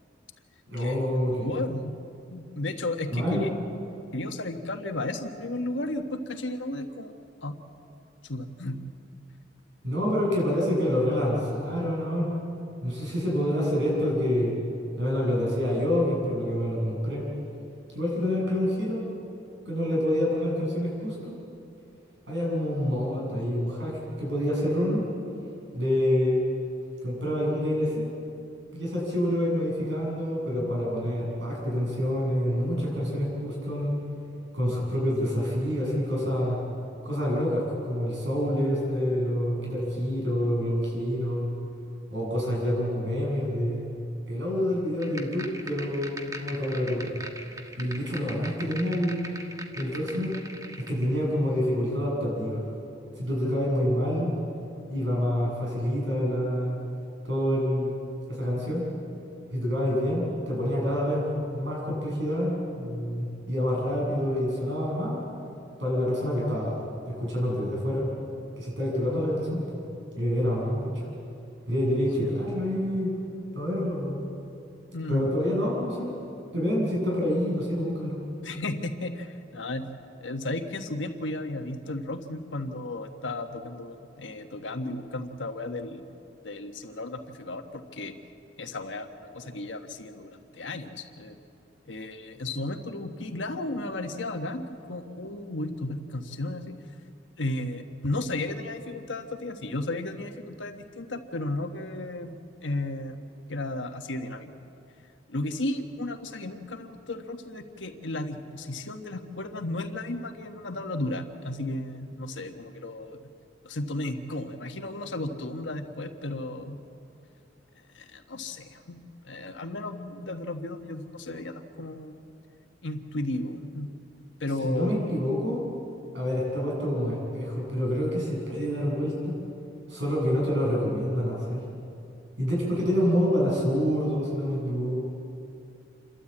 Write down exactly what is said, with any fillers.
Que igual, de hecho, es que quería, quería usar el cable para eso en primer lugar y después caché que no es como, ah, chuta. No, pero es que parece que lo relanzaron, ¿no? No sé si se podrá hacer esto que no es lo que decía yo, que por lo que me lo compré. Igual que lo del crujido, que no le podía poner canciones justo. Había como un mod ahí, un hack que podía hacer uno, de comprar algún D L C y ese archivo lo iba modificando, pero para poner pack de canciones, muchas canciones custom, con sus propios desafíos, así, cosas, cosas locas, como el Soulless de los Guitar Hero, Clock Hero, o cosas ya como memes de el audio del video de YouTube, pero no para todo. Y de hecho, lo más que tenía el, el próximo es que tenía como dificultad adaptativa. Si tú tocabas muy mal, iba más facilita la, todo el, esa canción. Y si tocabas bien, te ponía cada vez más complejidad, iba más rápido y sonaba más para la persona que estaba escuchando desde afuera, que si estaba tocando este asunto, que era más mucho. Y ahí tenía que llegar ahí, a verlo. Mm. Pero todavía no, no sé. Depende si está por ahí, no sé, búscalo. No, ¿sabéis que en su tiempo ya había visto el Rocksmith cuando estaba tocando, eh, tocando y buscando esta weá del, del simulador de amplificador? Porque esa weá es una cosa que ya me sigue durante años. Eh, eh, en su momento lo busqué y claro, me aparecía bacán, como, oh, voy a tocar canciones así. Eh, no sabía que tenía dificultades adaptativas, sí, yo sabía que tenía dificultades distintas, pero no que, eh, que era así de dinámico. Lo que sí, una cosa que nunca me gustó del Rocksmith es que la disposición de las cuerdas no es la misma que en una tablatura, así que no sé, como que lo, lo siento medio incómodo. Imagino que uno se acostumbra después, pero eh, no sé, eh, al menos desde los videos no se veía tan como intuitivo. Pero... Si no me equivoco, a ver, está puesto como espejo, pero creo que se puede dar vuelta, solo que no te lo recomiendan hacer. Y de hecho, porque tiene un modo para zurdos, si no me equivoco.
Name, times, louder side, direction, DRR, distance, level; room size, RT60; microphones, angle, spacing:
voice 1, 0.7-1.5 3.1-3.5 9.8-12.4 12.8-14.6 15.0-17.2 17.9-19.0 19.7-21.4 22.3-25.0 25.7-26.4 27.0-28.1 28.7-33.9 34.5-36.6 37.0-41.5 42.1-43.9 44.3-47.2 47.8-49.3 49.7-50.3 50.8-52.6 53.2-54.3 54.9-56.8 57.2-57.9 58.3-58.9 59.5-65.2 65.8-66.8 67.0-68.1 68.6-69.8 70.2-71.0 71.7-73.1 73.5-74.2 75.1-76.2 76.5-78.2 124.6-125.6 126.1-129.4 129.9-131.6 132.4-135.0, equal, 70° right, -3 dB, 7.7 m, -27 dB
voice 2, 1.3-1.9 2.3-3.5 4.1-7.1 7.4-7.5 8.2-8.8 72.2-72.3 74.9-75.3 78.4-79.8 80.2-86.0 86.4-88.1 88.6-91.4 91.9-96.8 97.4-102.4 102.6-103.2 103.5-104.6 105.3-113.2 113.6-116.8 117.9-122.2 122.8-123.9 124.4-124.9, left 2 dB, 80° left, 6 dB, 1.4 m, -34 dB
sound 1, 45.0-51.0, right 1 dB, 20° right, 1.4 m, -41 dB
28.5 x 13.0 x 8.6 m, 2.7 s
head